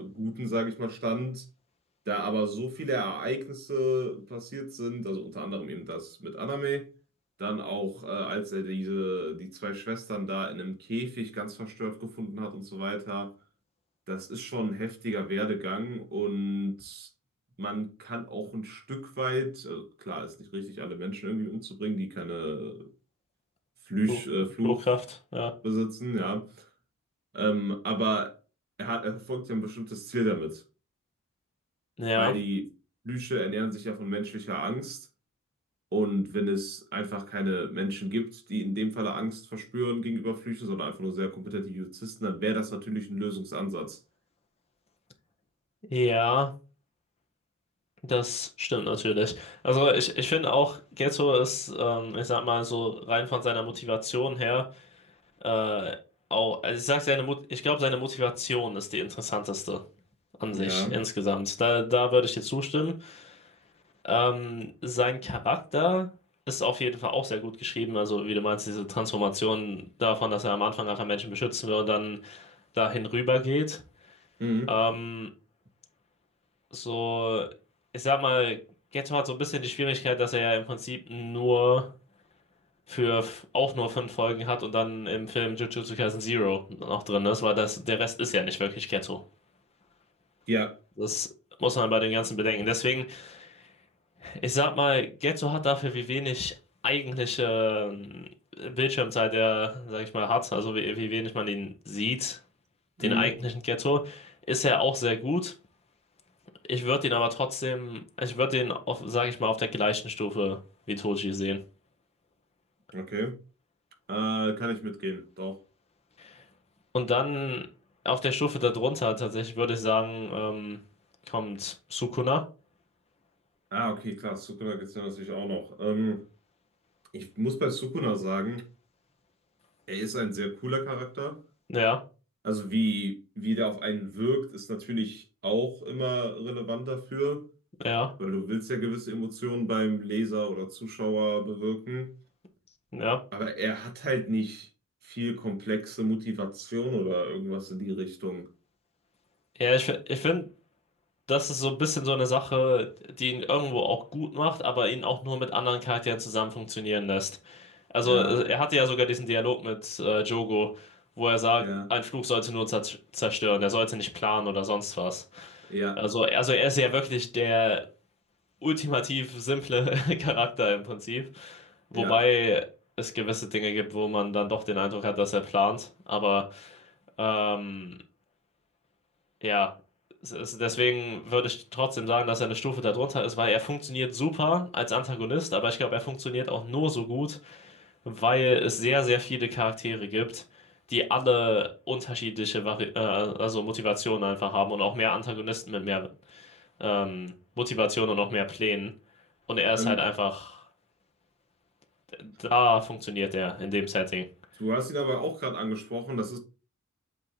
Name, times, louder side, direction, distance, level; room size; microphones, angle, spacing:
voice 1, 0.0-1.4 2.1-6.9 7.4-13.3 14.1-17.1 17.6-22.8 23.9-24.8 25.6-26.5 27.3-28.3 28.8-30.6 32.2-32.6 33.0-35.0 35.9-44.0 60.5-61.0 74.4-74.7 90.5-90.7 103.0-103.3 112.9-113.4 114.1-115.6 123.7-126.2 127.1-128.6 129.9-131.4 132.4-137.5 138.2-142.1 143.3-144.7 145.0-148.5 158.0-158.3 161.6-161.8 165.7-166.0 171.9-172.2 199.8-200.0 204.6-206.4, right 1 dB, 45° right, 1.2 m, -31 dB
voice 2, 24.6-25.0 25.3-25.5 32.0-32.3 45.9-46.5 48.1-54.7 55.4-56.0 56.3-59.8 60.4-63.4 64.0-66.1 66.5-73.8 74.7-75.3 76.7-77.5 77.9-78.6 78.9-81.9 82.9-89.2 91.0-91.3 91.6-93.5 94.2-96.5 96.8-98.3 98.6-102.4 103.0-105.5 106.7-110.6 110.9-111.6 116.2-116.3 116.9-117.6 118.0-120.8 121.3-122.4 131.7-132.0 137.8-138.1 142.9-143.2 149.6-150.5 151.3-152.9 153.2-157.7 157.9-161.6 161.9-167.8 168.6-171.7 171.9-172.7 173.0-176.8 177.2-178.0 179.4-179.7 180.2-190.4 190.9-198.9 199.5-200.6 202.2-204.3, left 3 dB, 30° left, 0.8 m, -28 dB
7.8 x 2.7 x 4.4 m
head